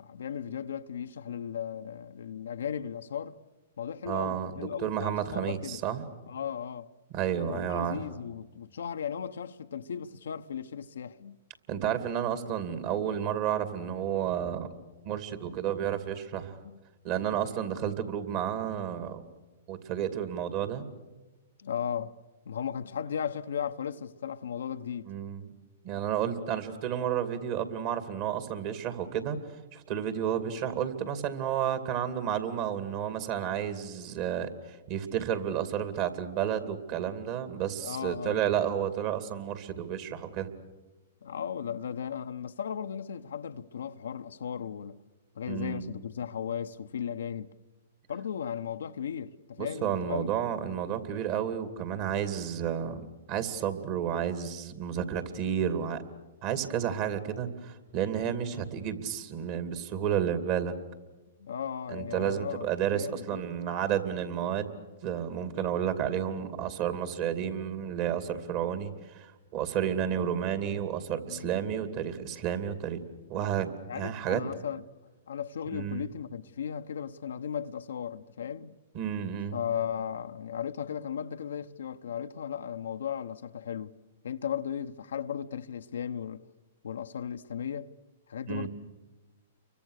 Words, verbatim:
بيعمل فيديوهات دلوقتي بيشرح لل... للاجانب الاثار. موضوع حلو قوي، اه، حلو دكتور قوي محمد خميس، وبيظبط صح؟ الدنيا. اه اه ايوه ايوه عارف. لذيذ وت- واتشهر، يعني هو ما اتشهرش في التمثيل بس اتشهر في الارشاد السياحي. انت عارف ان انا اصلا اول مرة اعرف ان هو مرشد وكده وبيعرف يشرح، لان انا اصلا دخلت جروب معاه واتفاجئت بالموضوع ده. اه، ما هو ما كانش حد يعني شكله يعرف، هو لسه طالع في الموضوع ده جديد. مم. يعني انا قلت انا شفت له مره فيديو قبل ما اعرف ان هو اصلا بيشرح وكده. شفت له فيديو وهو بيشرح، قلت مثلا ان هو كان عنده معلومه او ان هو مثلا عايز آه، يفتخر بالاثار بتاعه البلد والكلام ده، بس اه طلع اه لا، هو طلع اصلا مرشد وبيشرح وكده. اه ده ده, ده انا مستغرب برضه الناس اللي بتحضر دكتوراه في حوار الاثار وحاجات زي مثلا دكتور زي مم. حواس وفي الاجانب. برضه يعني موضوع كبير، انت بص، فاهم، هو موضوع ال... الموضوع الموضوع كبير قوي، وكمان عايز آه، عايز صبر وعايز مذاكرة كتير وعايز كذا حاجة كده، لأن هي مش هتيجي بس بالسهولة اللي في بالك. اه آه، يعني انت لازم تبقى اه دارس اصلا عدد من المواد. آه، ممكن اقول لك عليهم: اثار مصري قديم اللي هي اثر فرعوني، واثار يوناني وروماني، واثار اسلامي، وتاريخ اسلامي، وتاريخ وه... انت يعني عارف انا حاجات. مثلا، انا في شغلي وكليتي ما مم. كانش فيها كده، بس كنا واخدين ماده اثار، انت فاهم. ف مم. يعني قريتها كده، كان ماده كده زي اختيار كده قريتها، لا الموضوع الاثار ده حلو. يعني انت برضه ايه، عارف برضه التاريخ الاسلامي وال... والاثار الاسلاميه، الحاجات دي برضه مم.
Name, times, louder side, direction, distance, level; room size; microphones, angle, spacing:
voice 1, 0.0-3.4 3.8-5.8 6.3-6.9 7.4-11.4 16.6-16.8 21.6-22.1 22.5-25.1 35.0-35.1 37.8-38.4 41.2-45.0 45.3-47.5 48.1-50.3 61.4-62.7 62.9-63.4 71.2-71.5 73.9-74.8 75.3-78.8 79.5-83.9 84.2-86.4 86.8-87.9 88.3-88.7, left 8 dB, 80° left, 0.9 m, -36 dB
voice 2, 4.1-6.1 7.1-8.0 11.7-14.7 15.0-16.6 17.0-19.2 19.7-20.8 25.1-25.5 25.8-29.4 29.7-40.5 45.5-45.9 49.6-56.0 56.4-60.8 61.9-64.8 65.0-73.0 73.3-74.4 75.7-76.1 78.9-79.6 88.5-88.7, right 9 dB, 45° right, 2.6 m, -31 dB
30.0 x 24.0 x 6.6 m
hypercardioid pair, 125°, 0 cm